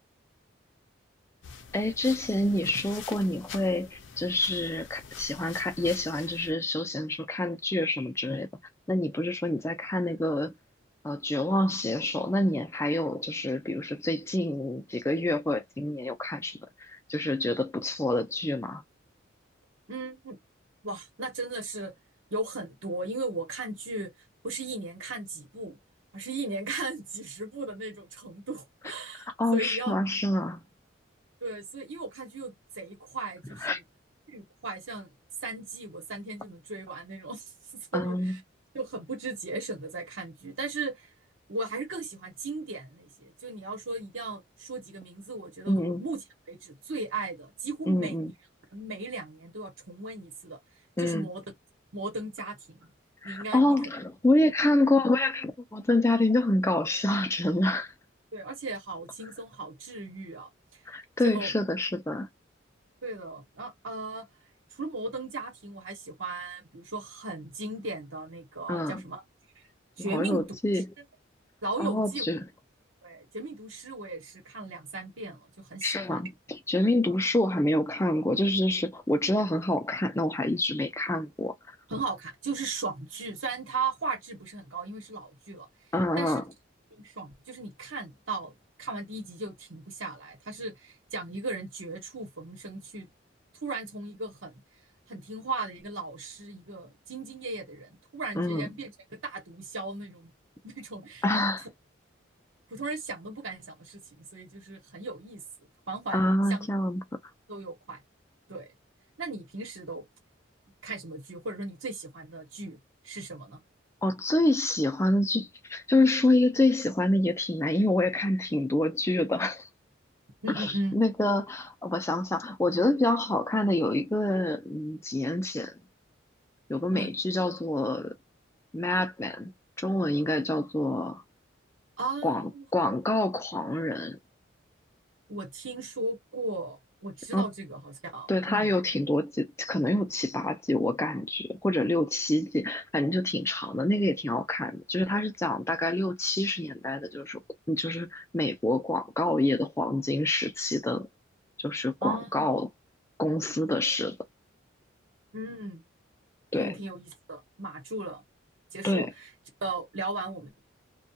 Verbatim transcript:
哎，之前你说过你会就是看喜欢看，也喜欢就是休闲的时候看剧什么之类的。那你不是说你在看那个呃《绝望写手》？那你还有就是比如说最近几个月或者今年有看什么就是觉得不错的剧吗？嗯，哇，那真的是有很多，因为我看剧不是一年看几部，而是一年看几十部的那种程度，哦，是吗？所以要是吗？对，所以因为我看剧又贼快，就是巨快，像三季我三天就能追完那种，所以嗯，就很不知节省的在看剧。但是我还是更喜欢经典的那些。就你要说一定要说几个名字，我觉得我嗯目前为止最爱的，几乎每年嗯嗯每两年都要重温一次的，就是嗯，摩登摩登家庭。你应该你哦，肯定我也看过，我也看过《摩登家庭》，就很搞笑，真的。对，而且好轻松，好治愈啊。对，就是的，是的。对的，然后呃，除了摩登家庭，我还喜欢，比如说很经典的那个叫什嗯，么《绝《老友记》。命毒师》《老友哦，记》我，绝对《绝命毒师》我也是看了两三遍了，就很喜是吗？欢。《绝命毒师》我还没有看过，就是就是我知道很好看，那我还一直没看过。嗯很好看，就是爽剧。虽然它画质不是很高，因为是老剧了，嗯但是嗯爽，就是你看到看完第一集就停不下来。它是讲一个人绝处逢生去，突然从一个很很听话的一个老师，一个兢兢业业的人，突然之间嗯变成一个大毒枭那种那种啊普通人想都不敢想的事情，所以就是很有意思，环环啊，相这样子。都又快。对，那你平时都看什么剧，或者说你最喜欢的剧是什么呢？我最喜欢的剧，就是说一个最喜欢的也挺难，因为我也看挺多剧的。嗯嗯嗯那个我想想，我觉得比较好看的有一个，嗯，几年前有个美嗯，剧叫做《Mad Men》，中文应该叫做广啊，广告狂人。我听说过，我知道嗯，这个好像，对，它有嗯挺多季，可能有七八季，我感觉或者六七季，反正就挺长的。那个也挺好看的，就是它是讲大概六七十年代的，就是就是美国广告业的黄金时期的，就是广啊，告公司的事的。嗯，听着对挺有意思的，码住了，结束，对，这个聊完我们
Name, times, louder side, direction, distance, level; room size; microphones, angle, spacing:
sound 1, 1.4-6.5, left 5 dB, 70° left, 0.5 m, -45 dB
voice 1, 1.7-8.5 8.9-10.5 11.0-18.8 29.4-30.6 33.6-33.8 37.9-38.4 45.7-46.0 47.9-48.3 51.0-51.3 53.2-57.9 60.9-62.3 68.7-69.0 70.0-70.9 71.8-72.4 75.8-81.5 85.9-86.4 98.4-98.7 101.2-101.7 106.1-107.0 114.0-119.7 120.6-125.8 126.7-128.2 128.7-129.5 129.8-131.2 132.2-134.2 137.3-137.4 138.3-147.4 147.7-151.1 151.6-152.7 153.2-154.2 156.5-156.8 158.8-159.1, left 1 dB, 15° left, 0.4 m, -27 dB
voice 2, 19.9-20.4 20.8-21.9 22.3-24.1 24.4-25.8 26.1-29.9 31.4-33.8 34.3-35.1 35.4-38.4 38.7-41.1 41.5-46.2 46.5-48.3 48.7-50.6 51.0-51.4 51.9-52.9 53.2-53.9 58.3-60.5 61.2-61.5 63.0-64.3 64.8-69.2 69.6-69.7 70.0-70.4 70.7-70.8 71.6-72.2 73.0-76.2 77.1-77.2 81.9-85.7 86.2-86.4 86.9-93.1 93.6-94.6 95.1-100.3 100.6-101.2 102.7-105.4 105.9-106.7 107.5-108.0 108.5-108.7 109.2-110.0 110.8-112.8 113.0-113.6 120.4-120.9 126.9-127.1 132.0-132.6 135.3-138.7 152.0-152.5 155.3-155.8 156.6-158.2 158.7-159.3 159.6-160.6, right 3 dB, 80° right, 1.1 m, -36 dB
2.3 x 2.3 x 2.8 m
head